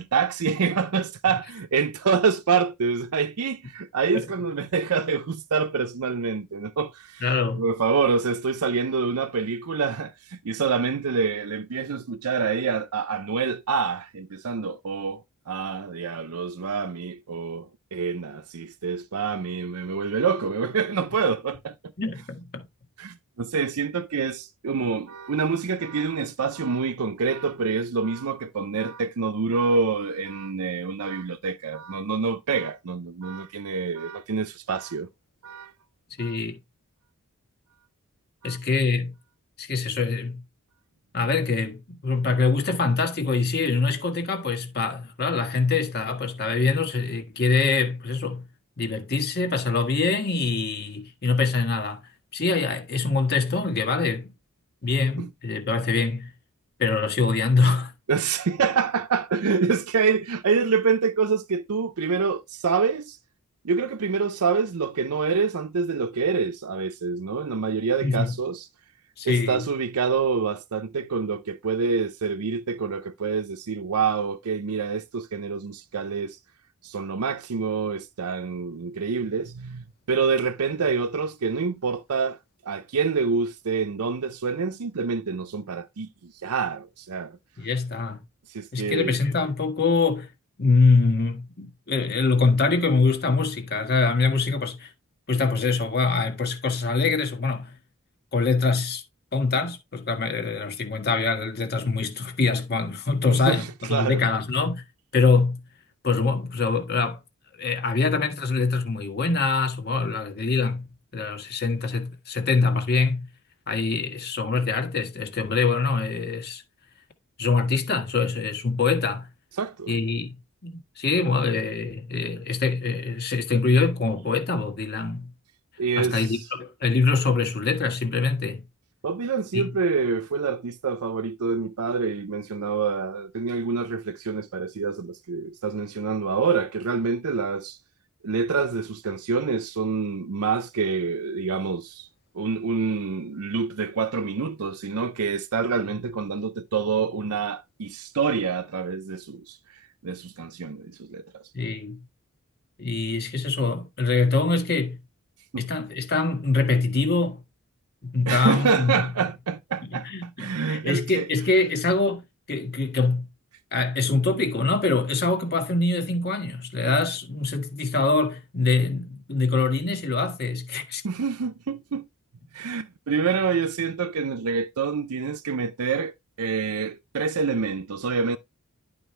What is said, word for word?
taxi, cuando está en todas partes, ahí, ahí es cuando me deja de gustar personalmente, ¿no? Claro. Por favor, o sea, estoy saliendo de una película y solamente le, le empiezo a escuchar ahí a, a Anuel A, empezando, oh, a diablos, mami, oh, eh, naciste pa' mí, me, me vuelve loco, me vuelve, no puedo. No sé, siento que es como una música que tiene un espacio muy concreto, pero es lo mismo que poner tecno duro en eh, una biblioteca. No, no, no pega, no, no, no, tiene, no tiene su espacio. Sí. Es que, es que es eso. eh, A ver, que para que le guste fantástico. Y sí, en una discoteca, pues pa- claro, la gente está, pues, está bebiendo, se- quiere, pues eso, divertirse, pasarlo bien y, y no pensar en nada. Sí, hay- hay- es un contexto en el que vale, bien, eh, me parece bien, pero lo sigo odiando. Sí. Es que hay, hay de repente cosas que tú primero sabes. Yo creo que primero sabes lo que no eres antes de lo que eres a veces, ¿no? En la mayoría de Ujú. casos estás Sí, ubicado bastante con lo que puede servirte, con lo que puedes decir, wow, ok, mira, estos géneros musicales son lo máximo, están increíbles, pero de repente hay otros que no importa a quién le guste, en dónde suenen, simplemente no son para ti y ya, o sea, y ya está. si es Es que que representa un poco mm, eh, eh, lo contrario que me gusta la música. O sea, a mí la música, pues, pues, está, pues eso, bueno, hay, pues cosas alegres, o bueno, con letras tontas, pues claro, eh, en los cincuenta había letras muy estúpidas, como todos hay, todas las claro. décadas, ¿no? Pero, pues, bueno, pues, eh, eh, había también otras letras muy buenas, o, bueno, las de Dylan, de los sesenta set- setenta más bien, hay, son obras de arte. Este, este hombre, bueno, es, es un artista, eso es, es un poeta. Exacto. Y sí, bueno, eh, eh, este, eh, se- está incluido como poeta Bob Dylan. Y Hasta hay libros, es, hay libros sobre sus letras, simplemente. Bob Dylan Y siempre fue el artista favorito de mi padre y mencionaba, tenía algunas reflexiones parecidas a las que estás mencionando ahora, que realmente las letras de sus canciones son más que, digamos, un, un loop de cuatro minutos, sino que está realmente contándote todo una historia a través de sus, de sus canciones y sus letras. sí. Y es que es eso, el reggaetón es que es tan, es tan repetitivo, tan... Es Es que, que es que es algo que, que- que, ah, es un tópico, ¿no? Pero es algo que puede hacer un niño de cinco años. Le das un sintetizador de, de colorines y lo hace. Es que es- primero, yo siento que en el reggaetón tienes que meter eh, tres elementos. Obviamente,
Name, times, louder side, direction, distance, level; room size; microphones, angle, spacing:
voice 1, 0.0-21.7 23.0-35.1 35.4-35.7 36.2-36.4 38.4-38.6 55.2-55.3 58.1-63.2 63.6-68.7 69.2-76.4 76.8-87.4 88.5-89.2 103.3-104.2 119.6-119.9 125.8-126.5 129.0-137.8 138.2-142.1 142.3-151.4 155.5-155.7 158.3-161.3 171.0-172.1 172.5-178.4, right 5 dB, 80° right, 0.6 m, -26 dB
voice 2, 7.2-7.6 22.0-22.6 36.2-36.6 38.4-39.1 39.6-40.4 41.1-48.5 48.8-52.0 52.3-54.3 54.8-56.3 56.8-57.9 68.0-68.3 69.2-69.7 87.6-88.2 88.7-90.3 90.6-94.9 95.3-97.7 98.3-99.0 99.3-104.8 105.1-105.6 106.0-107.2 107.6-110.9 111.1-113.3 113.7-116.6 117.4-119.3 119.9-125.3 126.0-128.6 129.5-129.7 151.5-152.0 152.8-155.0 155.6-157.4 158.0-159.1 160.0-162.2 162.5-163.3 163.7-171.0, left 4 dB, 45° left, 1.7 m, -24 dB
11.0 x 5.2 x 3.2 m
head